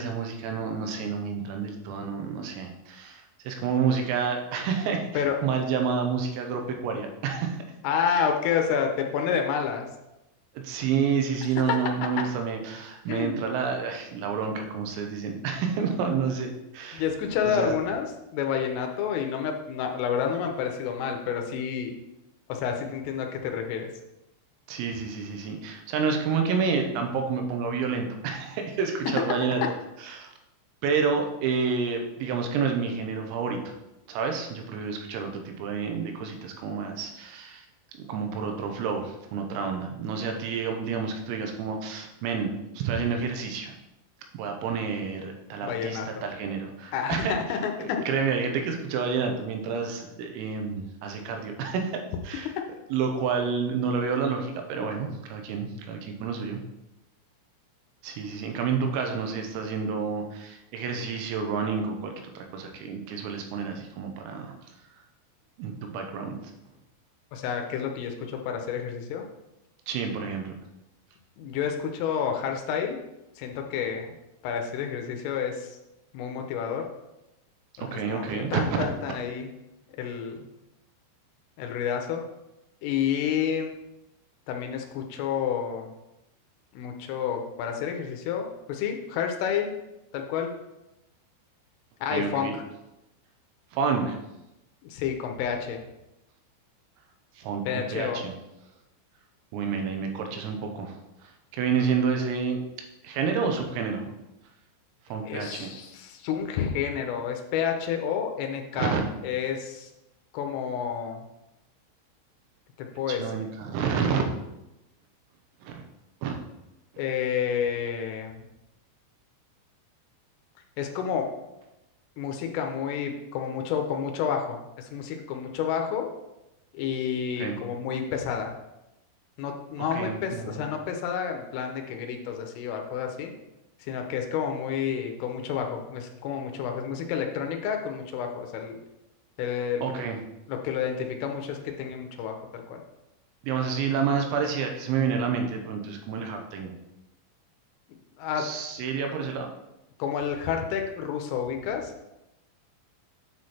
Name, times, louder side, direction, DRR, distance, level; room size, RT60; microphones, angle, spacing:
voice 1, 0.0-7.6 8.1-8.3 10.6-17.1 17.4-17.8 24.7-29.6 30.0-30.4 30.8-33.6 34.1-37.7 38.1-43.8 44.3-52.5 52.9-56.6 58.0-64.5 65.6-66.4 69.9-70.5 77.8-78.9 92.1-92.6 93.7-94.2 97.4-98.3 99.5-102.6 103.0-104.1 105.1-105.7 108.7-109.0 113.1-114.2 115.6-115.8 116.2-116.4 127.4-127.6 129.8-130.7 139.8-140.2 143.4-146.7 148.4-149.5, right 6 dB, 90° right, 4 dB, 3.8 m, -29 dB
voice 2, 7.8-9.9 13.1-13.4 16.9-21.9 22.5-23.9 45.6-46.1 46.9-48.0 67.3-69.2 71.4-73.0 73.4-74.1 74.4-75.8 76.1-76.9 78.1-79.5 80.0-80.5 81.6-82.2 82.8-83.7 84.5-85.9 86.7-89.7 90.1-90.5 92.0-92.6 94.8-95.8 97.7-98.2 105.3-109.0 109.2-109.9 110.3-111.3 112.8-113.5 117.0-118.4 120.8-121.3 122.2-126.1 126.7-128.5 129.4-133.3 133.8-138.8 139.4-140.1 140.5-142.8 148.2-148.5 150.0-151.9, left 7 dB, 90° left, 3 dB, 3.4 m, -29 dB
8.6 x 6.5 x 4.3 m, 0.92 s
omnidirectional pair, 5.8 m